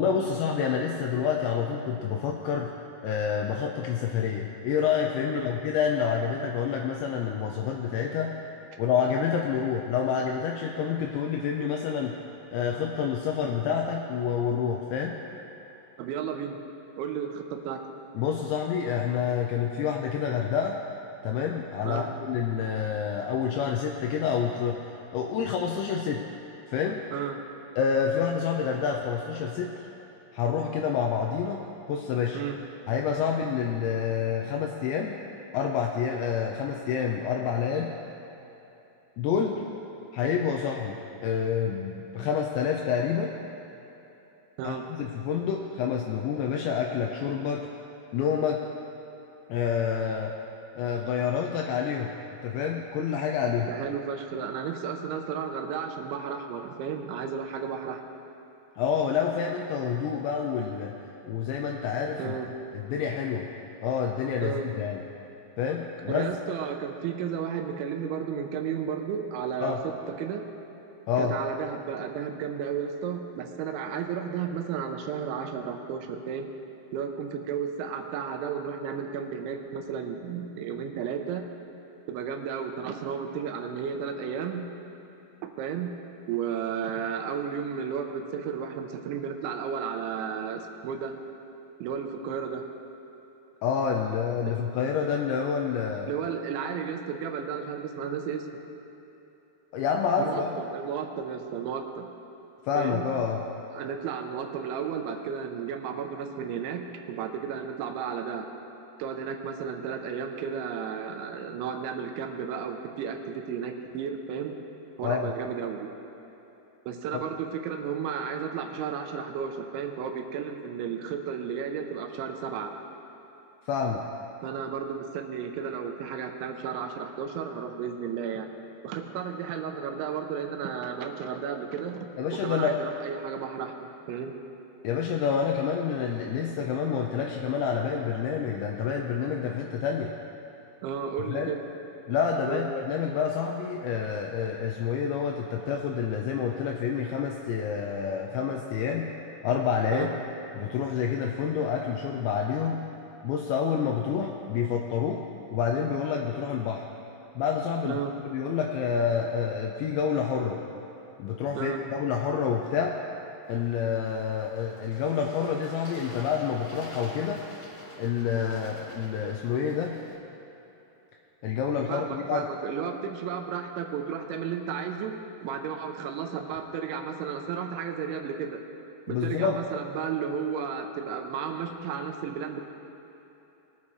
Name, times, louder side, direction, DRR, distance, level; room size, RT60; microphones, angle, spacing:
voice 1, 0.0-2.7 3.0-8.4 8.8-12.2 12.5-15.2 18.1-20.8 21.2-24.8 25.1-26.2 26.7-27.0 27.8-29.9 30.3-31.6 31.9-32.4 32.9-35.1 35.5-37.9 39.2-39.6 40.1-41.0 41.2-43.3 44.6-47.7 48.1-48.6 49.5-50.3 50.8-52.1 52.4-53.7 58.8-60.9 61.3-62.3 62.7-63.5 63.8-65.0 65.6-66.3 69.6-69.8 71.1-71.3 93.6-96.1 99.7-100.5 102.6-103.5 115.0-115.3 123.7-124.0 132.2-132.7 134.8-140.1 141.3-141.5 142.1-149.1 149.4-150.1 150.5-152.8 153.2-155.2 155.5-156.9 157.4-160.6 161.2-162.9 163.5-167.4 168.0-169.9 171.4-172.5 179.1-179.6, left 7 dB, 80° left, 1 dB, 2.8 m, -28 dB
voice 2, 16.0-16.6 17.0-17.8 21.9-22.1 27.1-27.4 32.3-32.6 44.6-44.8 53.7-58.0 62.2-62.5 64.4-64.7 66.1-69.9 70.2-70.5 71.2-76.5 76.9-81.4 82.1-84.6 85.4-85.9 86.3-91.1 91.8-92.6 94.5-94.6 96.1-98.5 100.3-102.1 102.8-103.1 103.7-106.8 107.1-108.5 109.0-114.6 115.0-115.9 116.9-122.7 124.4-128.5 128.8-132.1 132.3-134.3 140.8-141.6 142.5-142.7 149.9-150.1 157.9-158.2 161.6-161.8 171.9-178.6 179.1-182.6, right 7 dB, 90° right, 4 dB, 3.0 m, -33 dB
Bird / Water, 163.4-170.2, equal, 45° left, 3.0 m, -47 dB
21.0 x 8.5 x 3.2 m, 3.0 s
omnidirectional pair, 5.4 m